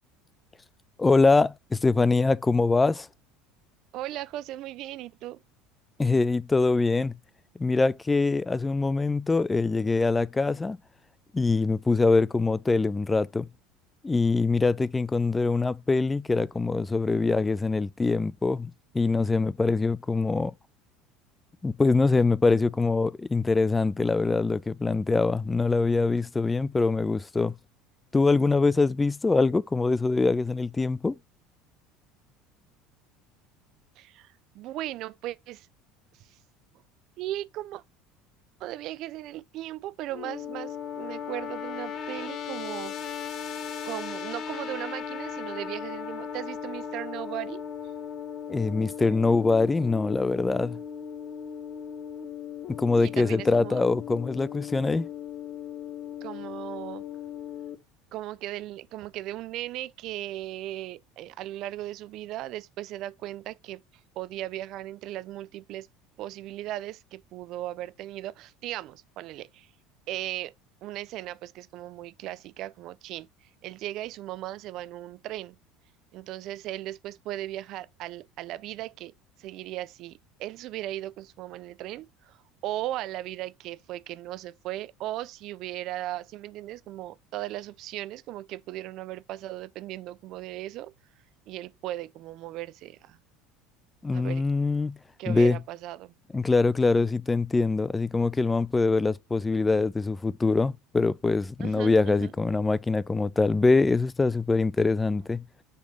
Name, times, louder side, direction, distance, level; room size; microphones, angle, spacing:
voice 1, 1.0-3.1 6.0-7.1 7.6-10.8 11.3-13.5 14.0-20.5 21.6-27.5 28.1-31.2 48.5-50.8 52.7-55.1 94.0-95.0 95.3-95.6 96.3-105.4, left 3 dB, 15° left, 0.3 m, -24 dB
voice 2, 3.9-5.4 34.0-35.7 36.2-36.3 37.2-37.8 38.6-43.0 43.8-47.6 53.0-53.8 56.2-57.0 58.1-63.8 64.2-65.9 66.2-69.7 70.1-70.5 70.8-75.6 76.1-79.1 79.4-90.9 91.5-93.2 94.1-94.4 95.2-96.1 101.6-102.3, right 14 dB, 60° right, 0.4 m, -37 dB
sound 1, 40.1-57.7, left 7 dB, 50° left, 0.9 m, -37 dB
6.4 x 3.4 x 5.2 m
hypercardioid pair, 90°, 0 cm